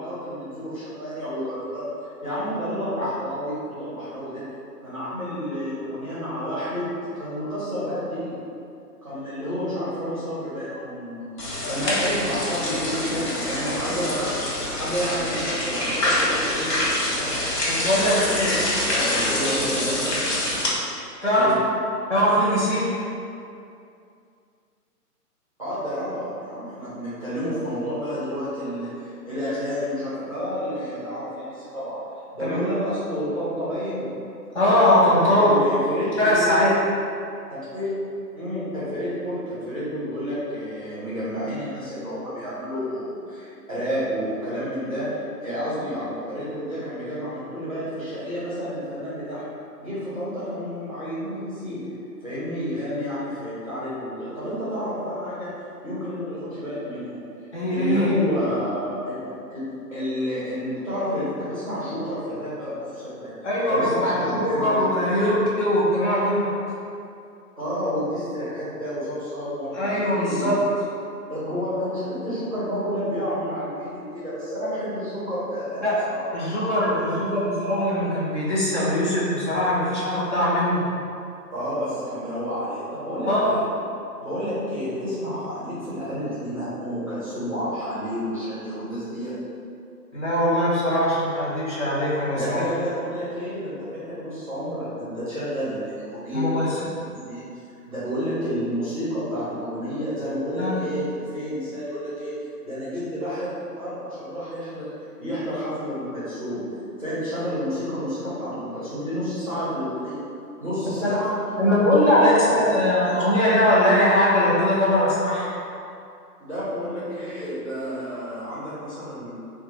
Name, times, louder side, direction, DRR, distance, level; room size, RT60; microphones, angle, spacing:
voice 1, 0.0-1.8 2.2-4.4 4.8-6.9 7.1-8.4 9.0-11.2 11.6-14.4 14.8-17.4 17.9-20.1 21.3-21.6 25.6-32.0 32.3-34.1 35.2-36.7 37.5-37.9 38.3-49.4 49.8-51.8 52.2-55.5 55.8-57.2 57.7-59.2 59.5-59.6 59.9-63.3 63.6-64.8 65.2-65.3 67.6-70.6 71.3-76.2 81.5-83.7 84.2-89.3 92.3-96.8 97.1-97.5 97.9-102.3 102.6-103.5 103.8-104.9 105.2-106.6 107.0-110.2 110.6-111.3 112.3-112.6 116.4-119.3, equal, 25° right, -12 dB, 0.6 m, -30 dB
sound 1, 11.4-20.7, left 1 dB, 80° left, 1.1 m, -26 dB
voice 2, 17.7-18.5 21.2-21.5 22.1-23.0 32.4-32.6 34.5-35.5 36.2-36.7 57.5-58.2 63.4-66.5 69.7-70.6 75.8-76.0 76.3-80.8 83.3-83.5 90.1-92.6 96.3-96.8 100.6-100.8 111.0-111.2 111.6-115.5, left 1 dB, 45° left, -7 dB, 0.9 m, -21 dB
3.1 x 2.3 x 3.0 m, 2.5 s
hypercardioid pair, 165°, 48 cm